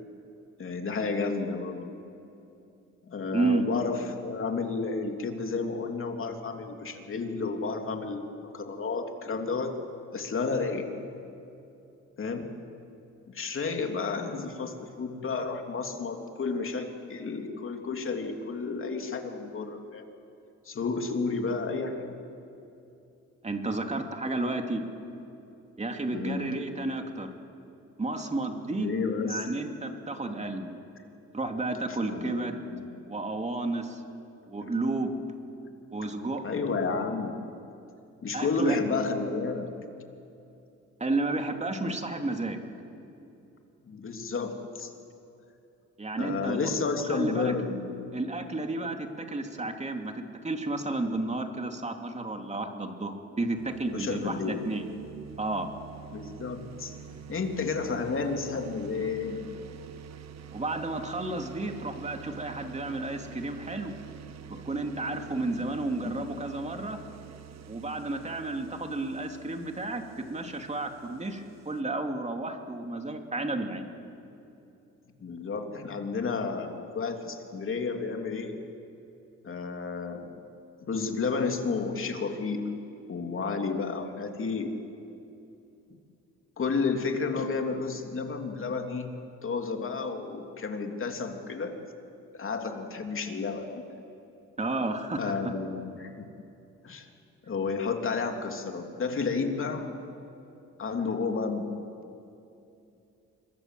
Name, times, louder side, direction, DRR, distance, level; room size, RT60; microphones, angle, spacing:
voice 1, 0.6-1.9 3.0-9.8 10.1-10.9 12.2-12.6 13.3-20.1 20.6-22.2 26.1-26.6 28.7-29.4 32.1-32.8 34.6-34.7 36.4-37.3 38.2-39.7 43.9-44.9 46.2-48.0 53.9-54.6 56.1-57.0 57.3-59.5 66.0-66.2 75.2-78.6 79.4-80.3 80.8-82.7 83.1-84.7 86.6-91.8 92.3-93.8 95.2-96.3 96.8-97.1 97.5-100.0 100.8-101.7, left 4 dB, 45° left, 4 dB, 3.0 m, -31 dB
voice 2, 3.3-3.6 23.4-24.8 25.8-27.3 28.0-28.9 29.3-30.8 31.3-32.6 33.1-34.0 34.5-35.2 35.9-36.4 38.3-38.8 41.0-42.6 46.0-46.6 47.0-47.5 48.1-54.8 55.4-55.7 60.5-63.9 64.6-67.0 67.7-73.9 94.6-95.3, right 2 dB, 20° right, 4 dB, 2.6 m, -32 dB
sound 1, 53.6-71.8, right 8 dB, 60° right, 1.3 m, -47 dB
25.5 x 23.0 x 7.7 m, 2.7 s
cardioid pair, 90°, 30 cm